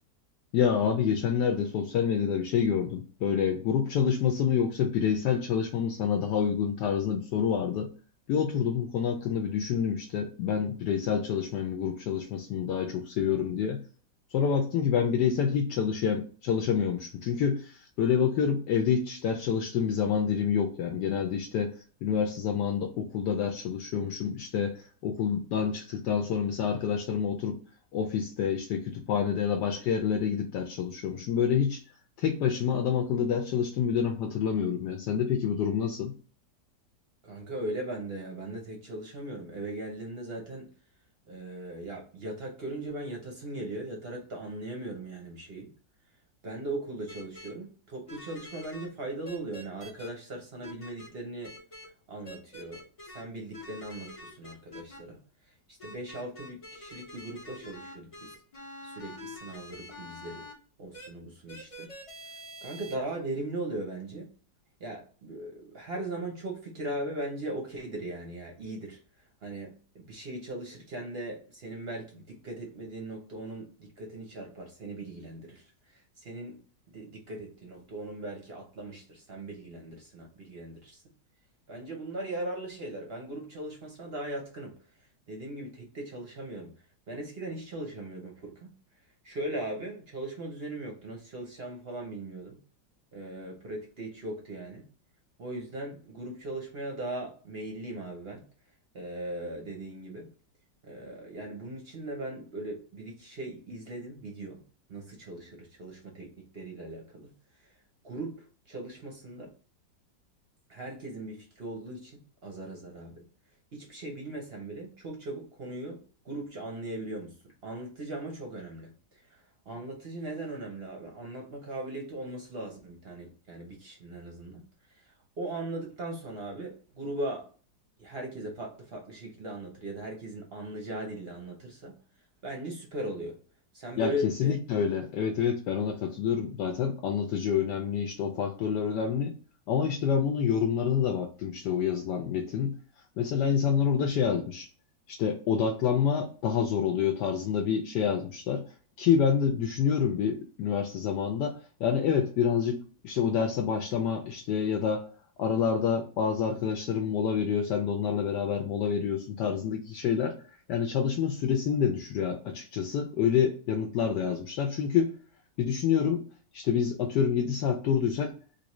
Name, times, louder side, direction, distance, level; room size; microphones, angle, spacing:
voice 1, 0.5-7.9 8.3-13.8 14.3-27.6 27.9-31.8 32.2-36.1 134.0-139.3 139.7-142.8 143.2-144.7 145.1-148.6 149.0-155.0 155.4-160.4 160.7-165.1 165.6-166.3 166.5-168.3, left 7 dB, 75° left, 1.1 m, -27 dB
voice 2, 37.2-40.7 41.3-45.7 46.4-51.6 52.1-55.2 55.7-58.3 58.8-60.5 60.8-61.9 62.6-64.3 64.8-69.0 69.4-76.6 76.9-81.0 81.7-84.8 85.3-86.7 87.1-88.7 89.2-92.6 93.1-94.9 95.4-98.4 98.9-100.3 100.8-104.6 104.9-107.3 107.6-107.7 108.0-109.5 110.7-113.2 113.7-119.4 119.7-124.6 124.9-125.0 125.4-127.5 128.0-132.0 132.4-133.4 133.7-134.5, right 1 dB, 50° right, 0.7 m, -39 dB
sound 1, 47.1-47.5 48.1-48.8 49.2-50.1 50.6-51.1 51.4-51.8 52.2-53.2 53.5-55.0 55.8-60.5 60.9-61.1 61.5-62.9, left 1 dB, 40° left, 0.4 m, -46 dB
3.4 x 2.6 x 3.0 m
omnidirectional pair, 1.9 m